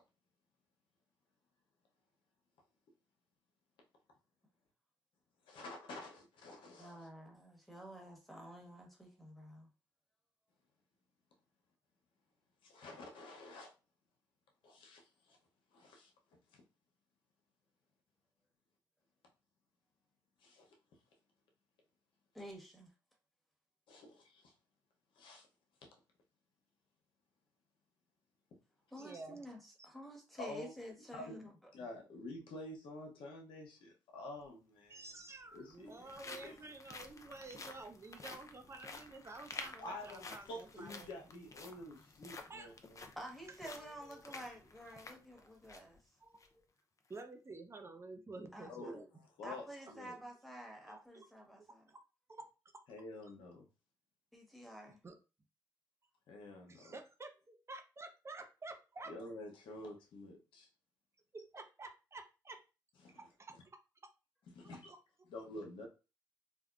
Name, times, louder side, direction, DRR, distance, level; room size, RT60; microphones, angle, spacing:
voice 1, 5.5-7.1 12.6-13.7 14.6-15.4 15.7-16.1 16.5-16.6 20.4-20.7 23.9-24.5 25.2-25.5 30.4-30.7 31.1-31.4 31.7-35.1 35.5-36.6 37.7-37.8 39.8-43.0 48.7-49.0 49.4-50.2 52.9-53.7 56.3-56.9 59.1-60.7 63.0-63.2 64.5-64.9 65.3-65.9, left 1 dB, 85° left, 1 dB, 0.8 m, -49 dB
voice 2, 6.8-9.7 22.3-22.9 28.9-31.5 43.1-46.0 48.5-48.9 49.4-51.8 54.3-55.0, equal, ahead, 0 dB, 1.3 m, -50 dB
voice 3, 29.0-29.4 34.9-41.1 42.5-42.7 44.0-44.4 46.2-46.6 47.1-49.0 51.1-51.3 52.3-52.5 54.9-55.2 56.7-59.2 61.3-62.6 63.1-63.6 64.6-65.0, right 3 dB, 35° right, 6 dB, 0.7 m, -51 dB
sound 1, 34.4-34.5 35.4-46.0 46.3-46.5 47.0-47.2, left 3 dB, 40° left, 0.5 m, -52 dB
3.5 x 2.2 x 2.4 m, 0.31 s
cardioid pair, 60°, 8 cm